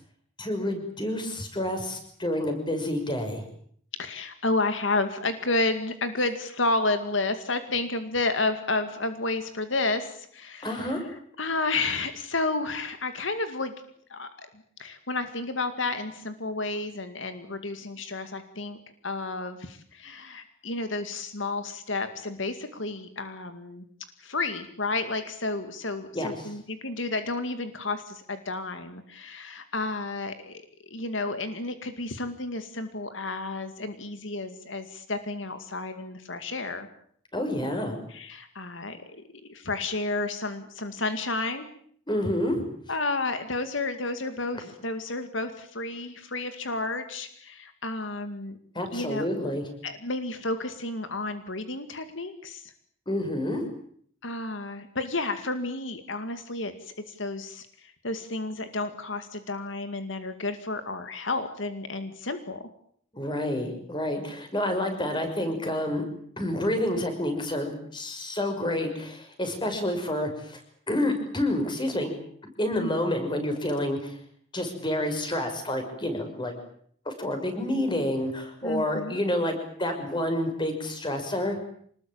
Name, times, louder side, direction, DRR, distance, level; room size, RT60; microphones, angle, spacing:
voice 1, 0.4-3.4 10.6-11.0 26.1-26.5 37.3-38.0 42.1-42.6 48.7-49.6 53.1-53.6 63.1-66.0 66.4-70.6 70.9-72.1 72.6-74.2 74.5-76.6 77.0-81.6, left 1 dB, 25° left, 6 dB, 6.0 m, -29 dB
voice 2, 3.9-11.0 11.4-13.7 14.1-14.5 14.8-18.8 19.0-23.8 24.2-30.6 30.9-36.9 38.1-41.7 42.9-48.6 48.9-49.3 49.8-52.7 54.2-62.6 78.6-79.2, left 2 dB, 75° left, 9 dB, 2.2 m, -31 dB
26.5 x 20.5 x 9.0 m, 0.63 s
head